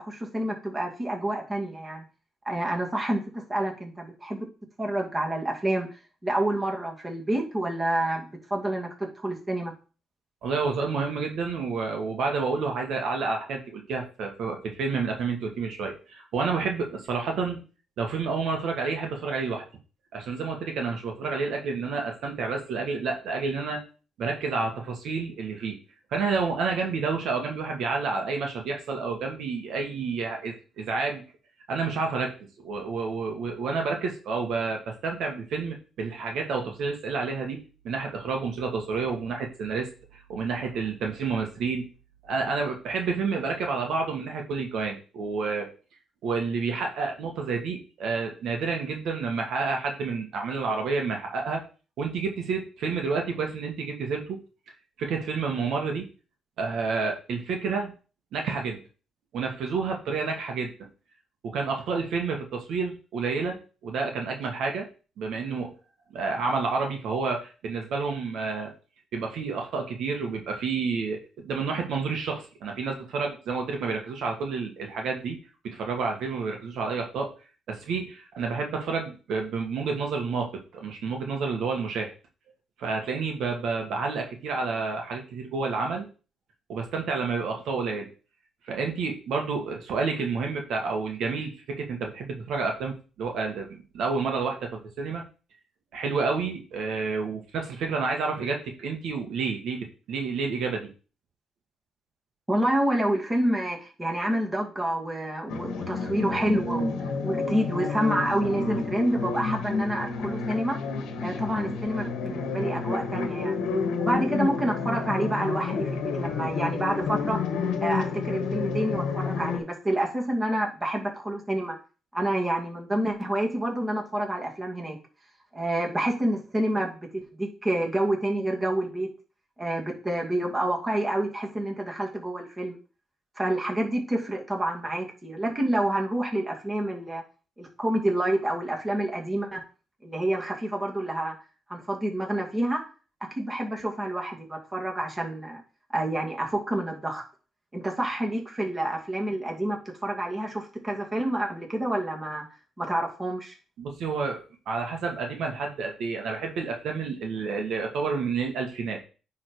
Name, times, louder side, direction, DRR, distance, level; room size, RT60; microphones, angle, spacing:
voice 1, 0.0-2.0 2.5-4.5 4.8-9.7 102.5-107.0 107.2-110.8 111.2-113.6 114.0-117.4 117.8-121.8 122.1-125.0 125.5-129.1 129.6-132.8 133.4-137.2 137.6-139.6 140.0-141.3 141.7-142.8 143.2-145.6 145.9-147.2 147.7-152.4 152.8-153.6, right 1 dB, 20° right, 0 dB, 2.4 m, -28 dB
voice 2, 10.4-17.6 18.0-19.6 20.1-23.8 24.2-25.8 26.1-31.2 31.7-41.9 42.2-45.7 46.2-51.6 52.0-54.4 55.0-56.1 56.6-57.9 58.3-58.8 59.3-60.7 61.4-64.9 65.2-65.7 66.1-68.7 69.1-75.4 75.6-77.3 77.7-82.1 82.8-86.1 86.7-88.1 88.6-95.2 95.9-100.9 153.8-159.0, right 4 dB, 75° right, 2 dB, 1.6 m, -29 dB
sound 1, 105.5-119.6, left 4 dB, 90° left, 1.4 m, -30 dB
9.6 x 3.8 x 4.7 m, 0.35 s
cardioid pair, 90°, 0 cm